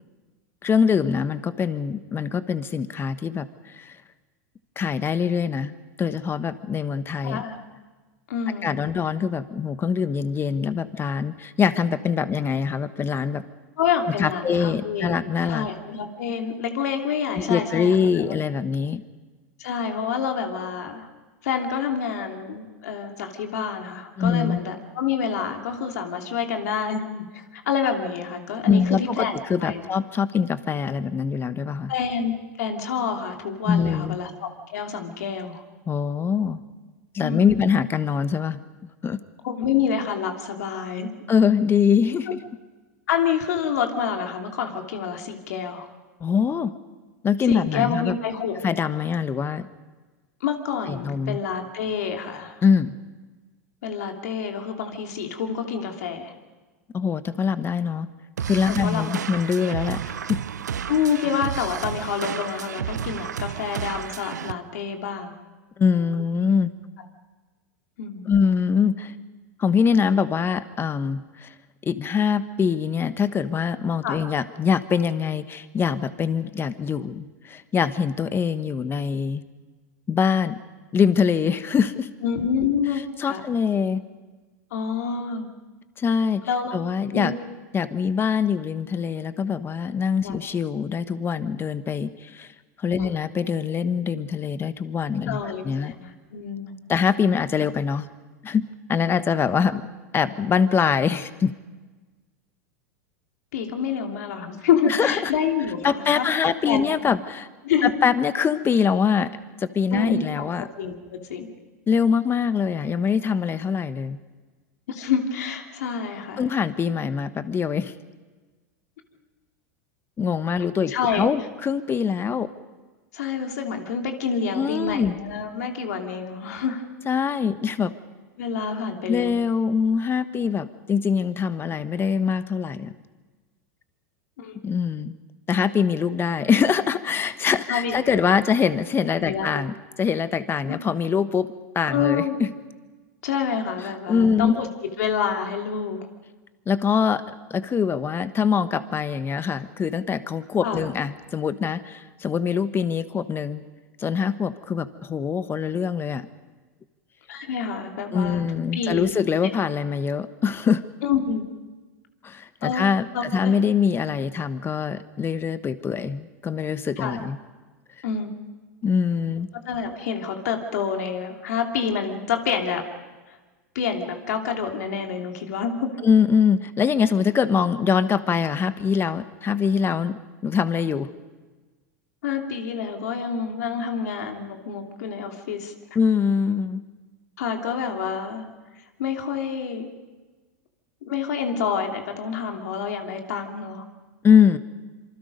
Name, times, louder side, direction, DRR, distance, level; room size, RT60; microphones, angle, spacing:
voice 1, 0.6-3.5 3.8-3.9 4.8-5.7 6.0-7.4 8.6-13.4 14.2-15.7 17.4-19.0 24.2-24.6 28.6-31.9 33.6-34.2 35.9-36.6 37.1-38.6 39.0-39.2 41.3-42.4 46.2-46.7 47.2-48.2 48.6-49.7 50.9-51.4 52.6-52.9 56.9-58.1 58.5-60.4 65.8-66.7 68.3-69.1 69.6-71.5 71.8-79.4 80.1-80.6 80.9-82.1 83.2-84.0 86.0-86.4 86.7-87.3 87.7-92.5 92.8-95.9 96.9-98.1 98.4-98.6 98.9-99.8 100.1-101.5 104.9-105.3 105.8-107.5 107.8-109.3 109.6-110.7 111.9-114.2 116.4-117.9 120.2-122.5 124.5-125.2 127.1-127.9 129.1-132.9 134.6-135.1 135.5-141.5 141.7-142.5 144.1-144.6 146.7-147.2 147.5-153.6 154.0-156.3 158.1-160.8 162.2-167.4 168.8-169.5 176.0-181.1 185.9-186.8 194.2-194.6, left 6 dB, 25° left, 12 dB, 1.3 m, -23 dB
voice 2, 7.2-7.6 8.3-8.9 13.8-15.1 15.5-18.4 19.6-21.1 21.4-29.9 31.9-35.6 37.2-37.5 39.4-41.1 43.1-45.9 47.5-48.5 50.4-52.6 53.8-56.3 58.7-59.0 60.9-65.3 68.0-68.3 74.0-74.2 82.2-83.4 84.7-85.5 86.5-86.7 87.1-87.3 90.2-90.4 93.0-93.1 95.3-96.7 103.5-106.3 106.6-106.8 107.6-107.9 109.9-111.5 114.9-116.5 120.9-121.3 123.1-126.8 128.4-129.4 134.4-134.6 137.7-138.0 139.2-139.6 140.7-140.8 141.9-142.4 143.2-144.7 145.0-146.0 150.6-150.9 157.3-158.4 158.7-159.1 161.0-161.4 162.6-162.9 163.1-163.7 167.0-167.3 168.0-168.3 169.6-172.9 173.3-173.4 173.7-175.9 182.2-185.7 187.4-188.5 189.0-189.9 191.0-193.8, left 7 dB, 70° left, 4 dB, 2.9 m, -27 dB
sound 1, 58.4-64.5, right 8 dB, 85° right, 0.7 m, -32 dB
26.5 x 25.0 x 5.3 m, 1.3 s
hypercardioid pair, 100°, 9 cm